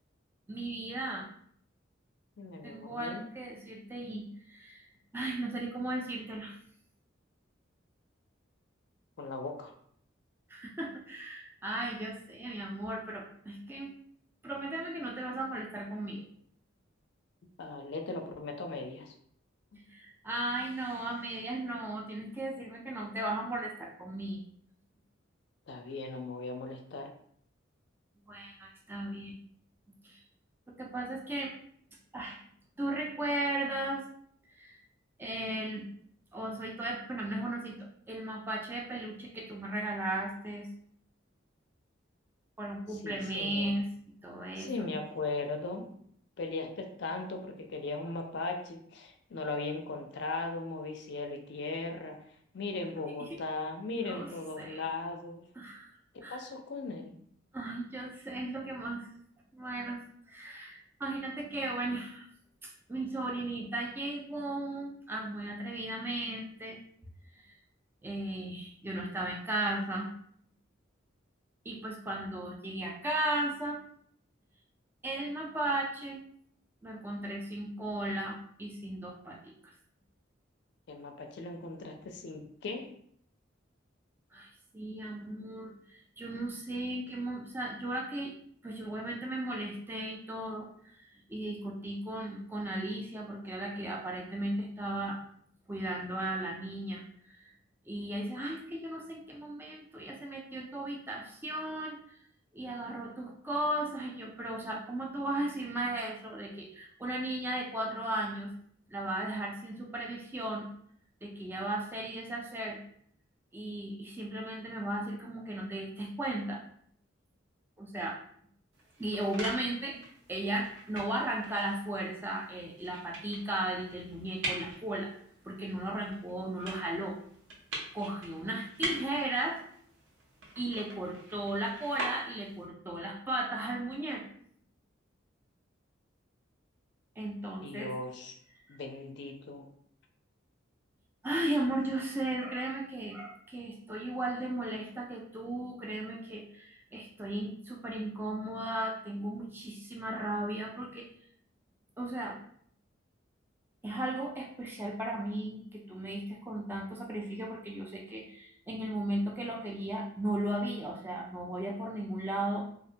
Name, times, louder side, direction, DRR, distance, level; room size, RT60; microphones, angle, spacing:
voice 1, 0.5-1.3 2.6-4.9 5.1-6.6 10.5-13.9 14.4-16.2 19.9-24.4 28.3-29.4 30.0-30.2 30.7-31.5 32.1-32.4 32.8-34.0 34.6-34.8 35.2-35.9 36.3-40.7 42.6-43.9 44.2-44.9 53.2-53.4 54.0-54.3 54.6-54.8 55.6-55.9 56.2-56.4 57.5-59.1 59.5-60.0 60.3-62.3 62.6-66.8 67.3-67.5 68.0-70.1 71.7-73.8 75.0-76.2 76.8-79.7 84.3-84.5 84.7-88.4 88.6-90.7 91.0-95.2 95.7-97.5 97.9-102.2 102.5-108.5 108.9-110.7 111.2-112.8 113.5-116.6 117.8-118.2 119.0-125.1 125.4-127.2 127.9-129.6 130.6-134.2 137.2-137.9 141.2-151.1 152.0-152.4 153.8-162.7, right 1 dB, 10° right, -1 dB, 0.3 m, -36 dB
voice 2, 2.4-3.3 9.2-9.7 17.6-19.1 19.7-19.8 25.7-27.1 43.0-43.7 44.6-46.0 46.4-52.2 52.5-55.4 56.1-57.1 80.9-82.9 137.6-138.3 138.7-139.7, left 3 dB, 60° left, 4 dB, 0.4 m, -38 dB
sound 1, 118.7-132.7, right 2 dB, 80° right, 0.7 m, -43 dB
2.4 x 2.1 x 2.6 m, 0.63 s
head